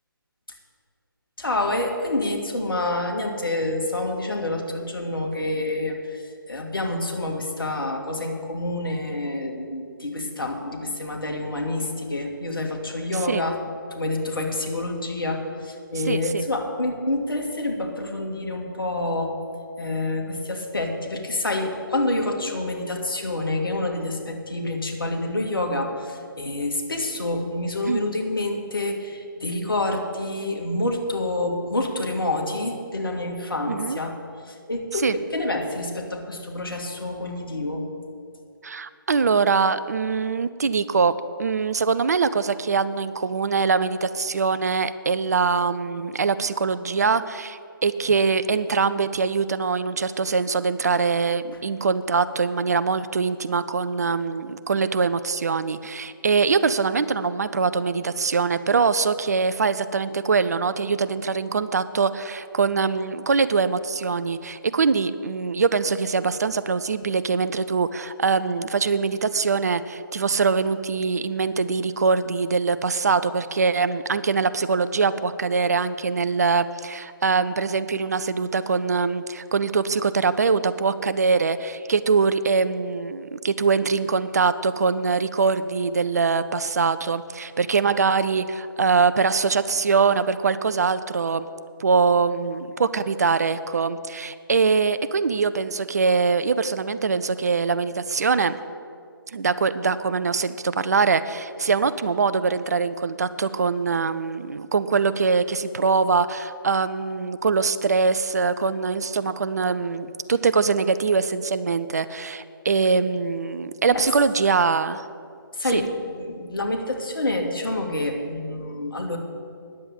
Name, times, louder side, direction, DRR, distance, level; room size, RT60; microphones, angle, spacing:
voice 1, 1.4-13.6 14.0-19.4 19.8-34.1 34.5-37.8 113.9-114.1 115.5-119.2, left 2 dB, 70° left, 2 dB, 2.0 m, -27 dB
voice 2, 16.1-16.4 27.9-28.0 33.7-34.0 34.9-35.2 38.6-91.5 91.8-98.6 99.3-115.0 115.7-115.8, right 5 dB, 45° right, 13 dB, 0.4 m, -23 dB
9.7 x 7.7 x 8.9 m, 2.3 s
figure-of-eight pair, 145°, 12 cm